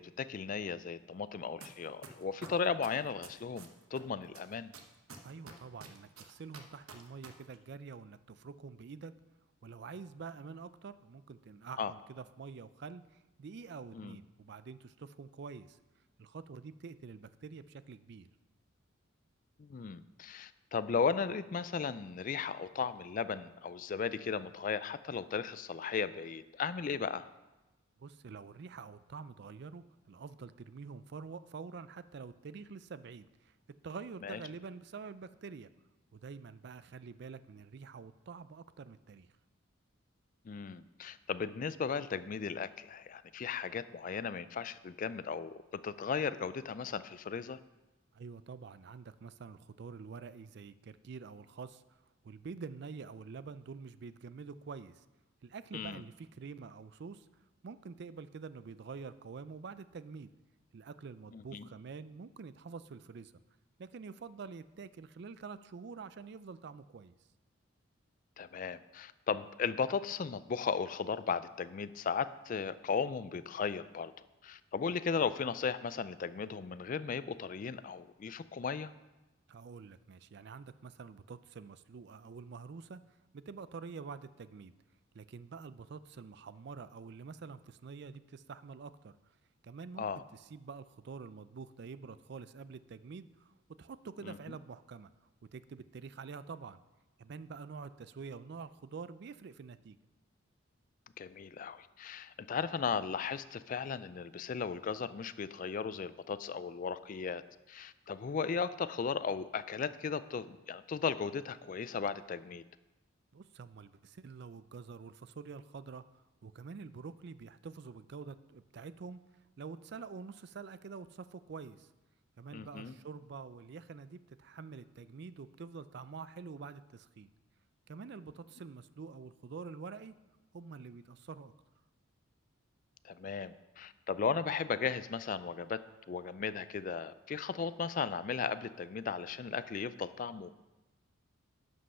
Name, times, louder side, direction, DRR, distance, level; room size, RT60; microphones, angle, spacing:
voice 1, 0.0-4.7 11.8-11.9 13.9-14.2 19.6-27.3 34.2-34.4 40.5-47.6 55.7-56.0 61.3-61.7 68.4-74.1 74.4-78.9 90.0-90.2 94.2-94.4 101.2-107.4 107.7-112.6 122.5-122.9 133.0-140.5, left 6 dB, 40° left, 15 dB, 0.3 m, -36 dB
sound 1, 1.6-1.7 2.0-4.0 4.3-7.3 7.5-7.6, right 5 dB, 90° right, 1.1 m, -48 dB
voice 2, 5.2-9.1 9.6-15.8 16.2-18.3 28.0-33.5 33.8-35.7 36.1-39.3 48.1-52.0 52.2-55.1 55.4-57.3 57.6-60.3 60.7-63.3 63.8-67.1 79.5-83.0 83.3-84.7 85.1-89.2 89.6-95.1 95.5-96.8 97.2-100.0 113.3-119.2 119.6-121.9 122.4-127.3 127.9-130.2 130.5-131.5, right 5 dB, 55° right, 15 dB, 0.4 m, -47 dB
11.5 x 5.4 x 5.5 m, 1.0 s
head